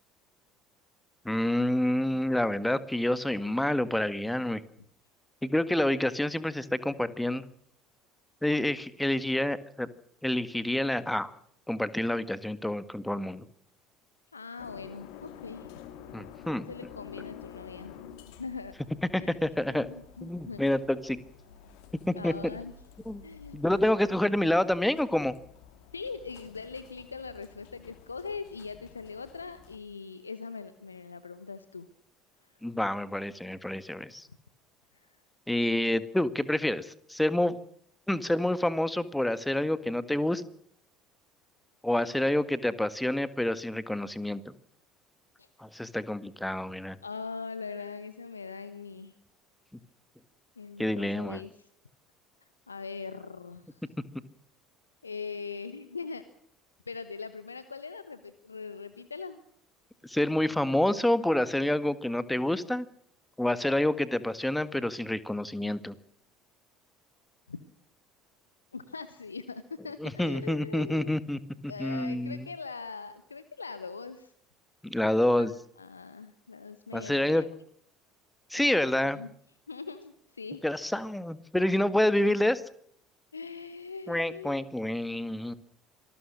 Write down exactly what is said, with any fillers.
Mm, la verdad que yo soy malo para guiarme. Y creo que la ubicación siempre se está compartiendo. Eh, eh, Elegiría, elegiría la A, compartir la ubicación todo- con todo el mundo. Ah, bueno, Ujú. no te recomiendo que leas. Mira, Toxic. Cabal. ¿Yo lo tengo que escoger de mi lado también o cómo? Sí, y darle clic a la respuesta que escoges y ya te sale otra y esa me, me la preguntas tú. Va, me parece, me parece, ¿ves? Eh, ¿tú qué prefieres? ¿Ser muy, ser muy famoso por hacer algo que no te gusta o hacer algo que te apasione pero sin reconocimiento? Eso está complicado, mira. Ah, la verdad, esa me da en mi, en Qué mi dilema. face. A ver. Eh, espérate, la primera, ¿cuál era? Repi- re- repítela. ¿Ser muy famoso por hacer algo que no te gusta o hacer algo que te apasiona pero sin reconocimiento? Así. Ay, creo que la, creo que la dos. La dos. Ah, la dos me Hacer algo. gustó. Sí, ¿verdad? Sí. Corazón. Pero ¿y si no puedes vivir de esto? Cuic, cuic, cuic.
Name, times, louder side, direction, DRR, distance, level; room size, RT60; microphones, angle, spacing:
voice 1, 1.3-4.6 5.4-7.5 8.4-9.9 10.2-11.3 11.7-13.5 16.1-16.7 19.1-19.9 20.2-21.2 22.1-22.3 23.1-23.2 23.5-25.3 32.6-34.2 35.5-37.6 38.1-40.4 41.8-44.5 45.6-47.0 50.8-51.4 60.0-62.9 63.4-66.0 70.0-72.5 74.8-75.5 76.9-77.5 78.5-79.2 80.6-82.6 84.1-85.5, left 1 dB, 5° left, 14 dB, 1.7 m, -28 dB
voice 2, 14.3-15.8 16.6-18.7 19.2-19.4 19.7-20.6 22.1-22.7 23.2-23.6 25.9-31.9 32.4-32.5 34.9-35.2 45.4-45.5 47.0-49.1 50.6-51.7 52.7-53.9 55.0-56.2 56.9-59.4 67.5-67.6 68.7-71.1 71.7-74.3 75.4-75.5 75.8-77.5 79.0-79.3 79.7-80.6 83.3-84.6, left 5 dB, 80° left, 12 dB, 1.1 m, -41 dB
sound 1, 14.6-29.8, left 8 dB, 60° left, 2.8 m, -50 dB
26.5 x 19.5 x 6.3 m, 0.65 s
figure-of-eight pair, 60°, 0 cm